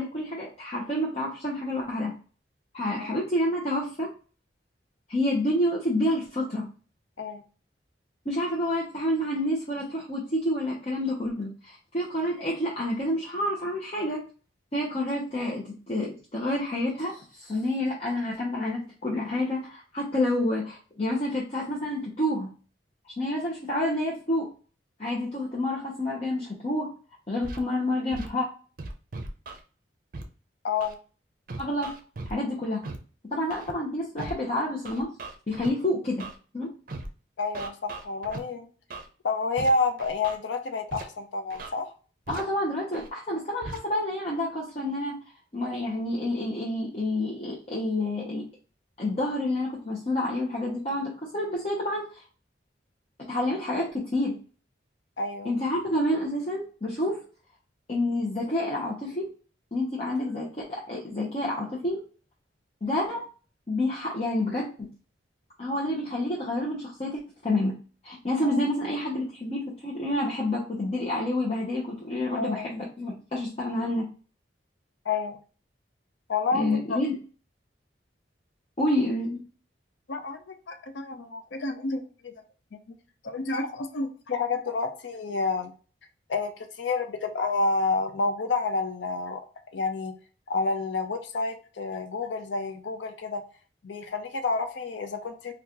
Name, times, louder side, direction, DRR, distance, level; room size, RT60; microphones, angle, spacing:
voice 1, 0.0-2.1 2.7-4.1 5.1-6.7 8.3-14.2 14.7-22.5 23.2-24.5 25.0-26.9 27.3-28.5 31.6-31.9 32.3-32.8 33.3-35.1 35.5-36.2 36.5-36.7 42.3-45.2 45.5-48.4 49.0-52.1 53.3-54.4 55.4-57.2 57.9-59.3 59.7-62.0 62.8-63.2 63.7-64.9 65.6-67.7 68.0-74.0 76.5-77.1 78.8-79.4, left 1 dB, 35° left, -5 dB, 0.7 m, -28 dB
Scratching (performance technique), 27.4-27.6 28.1-28.3 28.8-29.6 30.1-30.2 30.8-30.9 31.5-32.3 32.8-33.0 33.5-33.7 34.2-34.3 34.8-35.7 36.2-36.3 36.9-37.1 37.5-38.4 38.9-39.1 39.6-39.7 40.0-40.4 40.9-41.0 41.5-41.7 42.3-42.4 42.9-43.1 43.6-43.8, right 3 dB, 50° right, 0.6 m, -38 dB
voice 2, 30.6-31.0 37.4-38.7 39.2-41.9 55.2-55.5 68.4-68.6 72.4-72.7 75.1-75.4 76.3-77.0 80.1-82.4 82.7-82.9 83.2-85.7 86.3-89.4 89.7-90.1 90.5-93.4 93.8-95.5, left 3 dB, 85° left, 6 dB, 0.5 m, -29 dB
3.7 x 2.4 x 2.8 m, 0.38 s
head